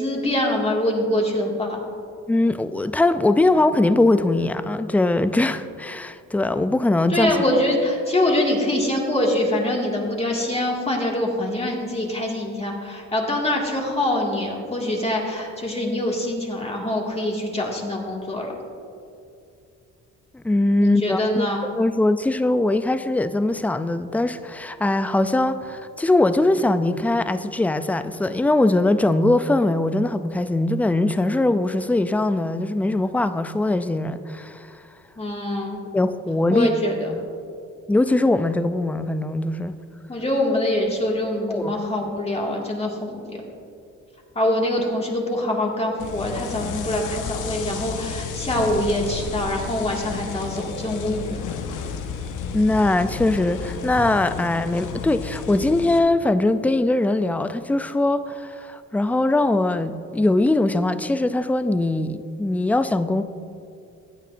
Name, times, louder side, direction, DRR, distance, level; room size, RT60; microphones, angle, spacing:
voice 1, 0.0-1.8 7.1-18.5 20.8-21.6 35.2-35.8 36.5-37.1 40.1-43.4 44.4-51.5, left 1 dB, 20° left, -2 dB, 2.1 m, -24 dB
voice 2, 2.3-7.3 20.3-34.8 35.9-36.7 37.1-37.2 37.9-39.8 41.5-41.8 52.5-63.2, left 2 dB, 5° left, 11 dB, 0.4 m, -21 dB
sound 1, 46.0-56.0, left 6 dB, 85° left, 0.9 m, -32 dB
16.0 x 9.0 x 2.6 m, 2.5 s
cardioid pair, 90°, 30 cm